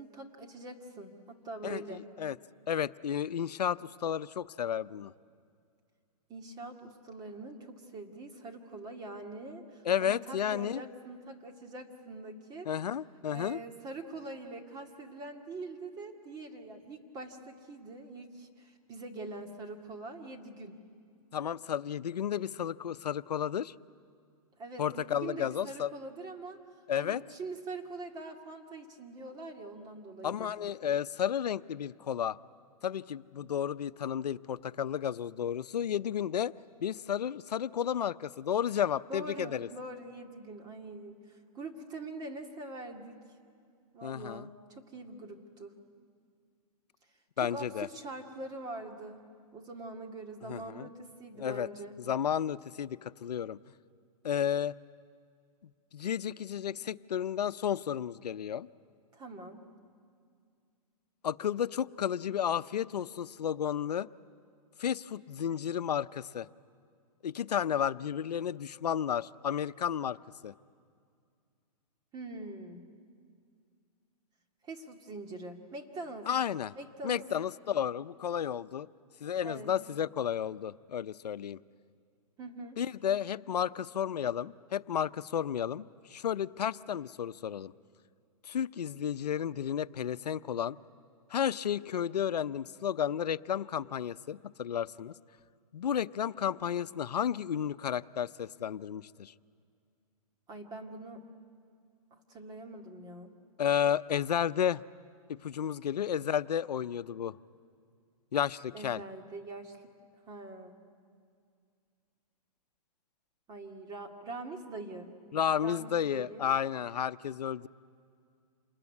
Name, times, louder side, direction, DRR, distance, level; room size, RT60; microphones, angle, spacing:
voice 1, 0.0-2.0 6.3-12.7 13.3-20.7 24.6-26.6 27.0-30.7 39.1-43.2 43.9-45.8 47.4-49.2 49.5-52.0 59.1-59.6 72.1-72.8 74.6-76.3 76.8-77.2 79.4-79.7 82.4-82.8 100.5-101.2 102.1-103.3 108.7-109.9 110.3-110.7 113.5-115.1 115.6-116.5, right 2 dB, 20° right, 3 dB, 2.1 m, -44 dB
voice 2, 1.6-2.4 2.7-5.1 9.9-10.8 12.6-13.6 21.3-23.7 24.8-25.9 26.9-27.2 30.2-32.4 32.8-36.5 36.8-39.7 44.0-44.5 47.4-47.9 50.4-50.9 51.4-51.7 52.0-53.6 54.2-54.7 55.9-58.7 61.2-64.1 64.8-66.5 67.2-70.2 70.4-70.5 76.3-76.7 77.0-78.9 79.2-81.6 82.8-87.7 88.4-90.8 91.3-95.1 95.7-99.3 103.6-104.8 105.3-107.3 108.3-109.0 115.3-117.7, left 9 dB, 90° left, 15 dB, 0.6 m, -32 dB
27.5 x 21.0 x 9.7 m, 2.3 s
hypercardioid pair, 145°, 20 cm